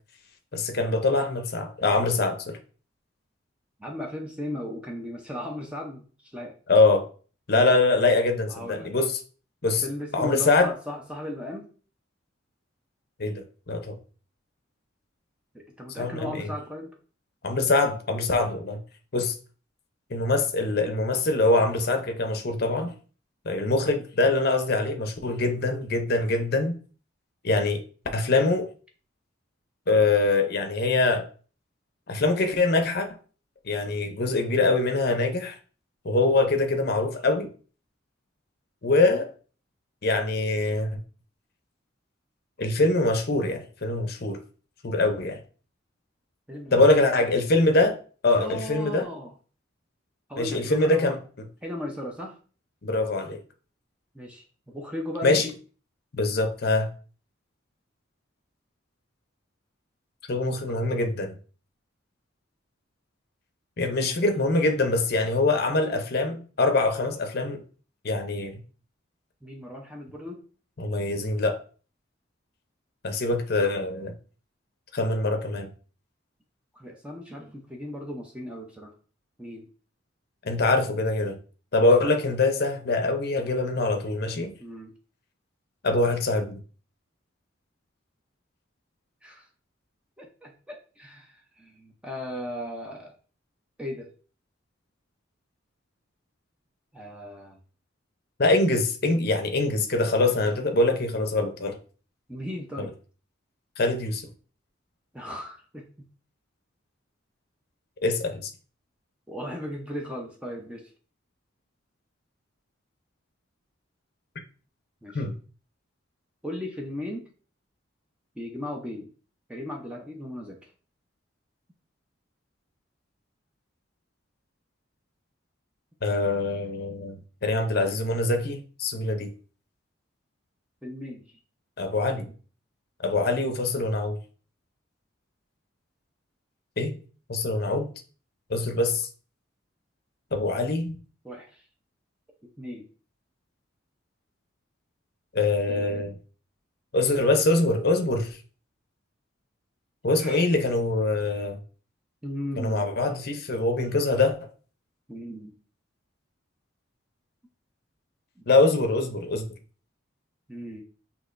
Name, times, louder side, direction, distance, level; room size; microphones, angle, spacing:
voice 1, 0.5-2.6 6.7-7.1 7.5-9.2 9.6-9.8 10.1-10.7 13.2-14.0 16.0-16.5 17.4-18.8 19.1-19.3 20.1-22.9 23.4-26.8 27.4-27.8 28.1-28.7 29.9-31.3 32.1-33.2 33.6-35.6 36.0-37.5 38.8-39.3 40.0-41.0 42.6-44.4 44.8-45.4 46.7-48.0 48.2-49.1 50.4-51.5 52.8-53.4 55.2-55.5 56.1-56.9 60.3-61.3 63.8-67.6 68.0-68.6 70.8-71.6 73.0-74.1 74.9-75.7 80.4-81.4 81.7-84.5 85.8-86.6 98.4-101.8 102.8-102.9 103.8-104.2 108.0-108.5 115.1-115.3 126.0-129.3 131.8-132.3 133.0-134.2 136.8-137.0 137.3-137.9 138.5-139.1 140.3-141.0 145.3-146.1 146.9-148.4 150.0-151.6 152.6-154.3 158.5-159.5, left 2 dB, 50° left, 0.7 m, -24 dB
voice 2, 3.8-6.6 7.5-7.7 8.5-8.9 9.8-11.7 15.5-16.9 46.5-47.2 48.4-49.3 50.3-51.2 51.6-52.4 54.1-55.4 60.7-60.9 69.4-70.4 76.7-78.9 79.4-79.7 84.6-84.9 89.2-89.5 90.2-93.1 93.8-94.1 96.9-97.6 102.3-102.9 105.1-106.1 109.3-110.9 115.0-115.3 116.4-117.3 118.4-119.1 119.5-120.7 130.8-131.4 141.2-141.6 142.6-142.9 145.7-146.0 150.2-150.4 152.2-152.9 155.1-155.5 158.4-158.5 160.5-160.8, left 1 dB, 5° right, 0.6 m, -37 dB
6.3 x 2.9 x 2.5 m
head